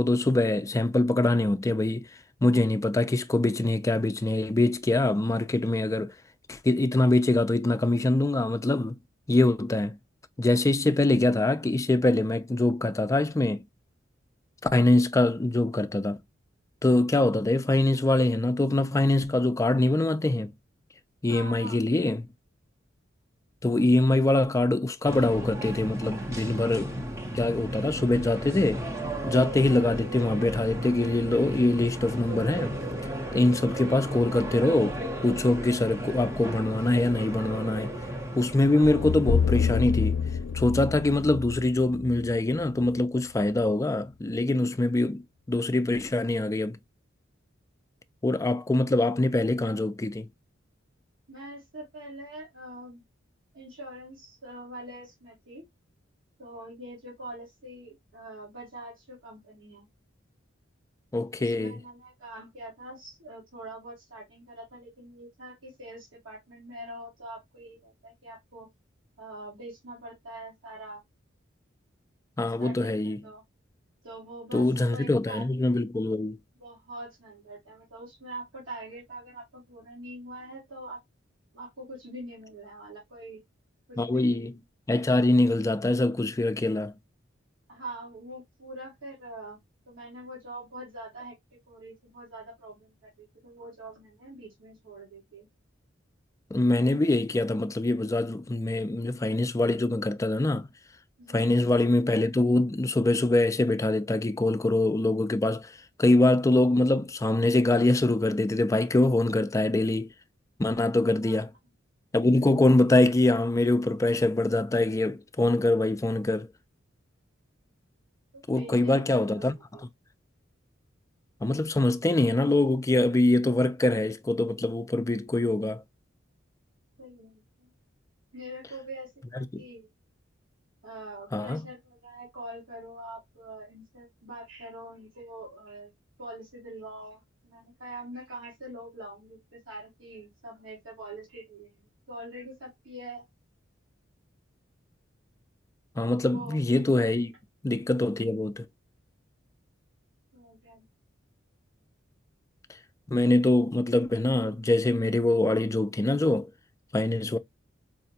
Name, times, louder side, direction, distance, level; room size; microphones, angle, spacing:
voice 1, 0.0-2.1 2.4-6.1 6.5-9.0 9.3-10.0 10.4-13.6 14.7-16.2 16.8-20.5 21.2-22.3 23.6-26.9 27.3-28.8 29.3-32.7 33.3-37.9 38.4-40.2 40.5-46.8 48.2-50.3 61.1-61.7 72.4-73.2 74.5-76.4 84.0-84.6 84.9-86.9 96.5-100.7 101.3-105.7 106.0-110.1 110.6-111.5 112.1-116.5 118.5-119.6 121.4-125.8 129.5-129.6 131.3-131.6 146.0-147.3 147.6-148.6 153.1-156.5 156.9-157.4, left 2 dB, 15° left, 0.3 m, -24 dB
voice 2, 21.3-21.8 51.3-53.0 53.5-55.6 56.4-59.9 61.4-68.7 69.2-71.0 72.6-73.4 74.0-75.5 76.6-81.0 81.5-83.4 83.9-84.5 87.7-89.6 89.9-91.4 91.7-95.5 101.2-101.5 111.2-111.4 118.3-119.9 127.0-127.4 128.3-129.9 130.8-135.9 136.2-143.2 146.2-146.6 150.3-150.8, right 1 dB, 85° right, 1.6 m, -44 dB
sound 1, 25.0-40.9, right 1 dB, 15° right, 0.8 m, -35 dB
sound 2, 38.8-43.0, left 6 dB, 90° left, 0.4 m, -28 dB
4.7 x 2.2 x 2.7 m
head